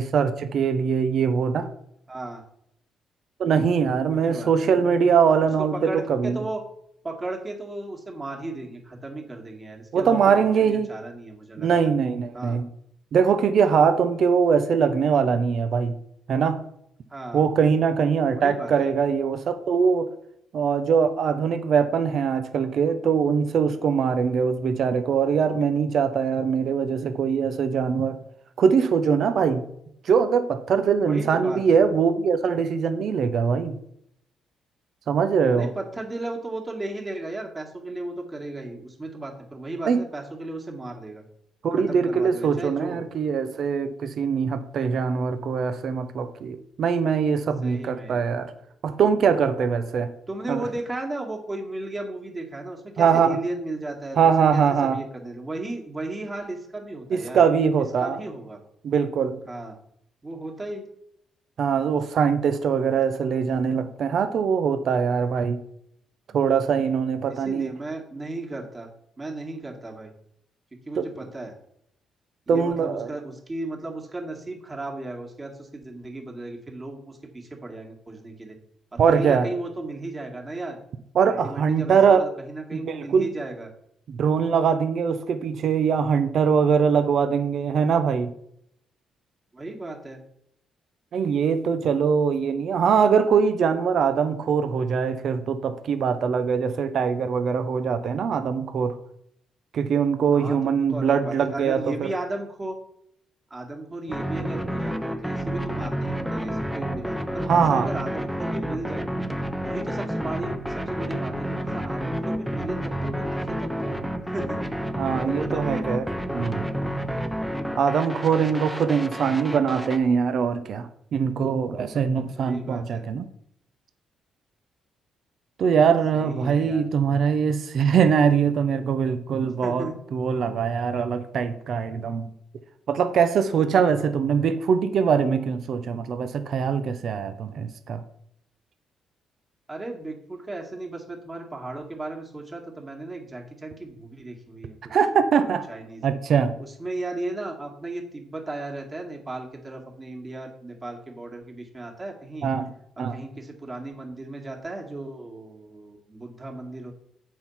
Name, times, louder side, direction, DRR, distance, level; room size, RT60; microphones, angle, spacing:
voice 1, 0.0-1.7 3.4-6.4 9.9-10.9 11.6-12.6 13.1-15.9 16.3-16.6 17.3-20.1 20.5-28.2 28.6-29.6 30.0-33.8 35.1-35.7 39.9-40.0 41.6-48.5 48.8-50.1 50.5-50.6 53.0-53.4 54.2-55.0 57.1-58.2 58.8-59.4 61.6-65.6 66.3-67.7 71.0-71.1 72.5-73.1 79.0-79.5 81.1-82.3 82.7-83.3 84.1-88.3 91.1-99.0 99.7-102.1 107.5-107.9 115.0-116.0 116.3-116.6 117.8-123.3 125.6-132.3 132.9-138.0 144.9-145.6 146.0-146.5 152.4-152.7 153.0-153.2, right 6 dB, 60° right, 9 dB, 0.7 m, -22 dB
voice 2, 2.1-2.4 4.1-5.0 5.6-6.6 7.0-11.9 12.3-12.6 17.1-17.5 18.3-18.9 31.0-31.8 35.5-41.2 41.8-43.1 47.6-48.3 50.3-57.4 58.0-58.6 59.5-59.8 60.2-60.8 67.3-68.9 69.2-70.1 70.9-71.5 72.5-78.6 78.9-80.8 81.3-83.7 89.5-90.2 100.3-102.8 103.5-109.1 109.6-114.0 114.3-114.6 115.3-116.0 122.3-123.1 126.1-126.8 129.6-129.9 139.7-144.8 145.4-146.0 146.6-152.5 153.0-156.9, right 2 dB, 25° right, 1 dB, 2.1 m, -35 dB
sound 1, 104.1-120.0, equal, ahead, 0.8 m, -30 dB
7.6 x 4.6 x 5.6 m, 0.72 s
cardioid pair, 90°, 0 cm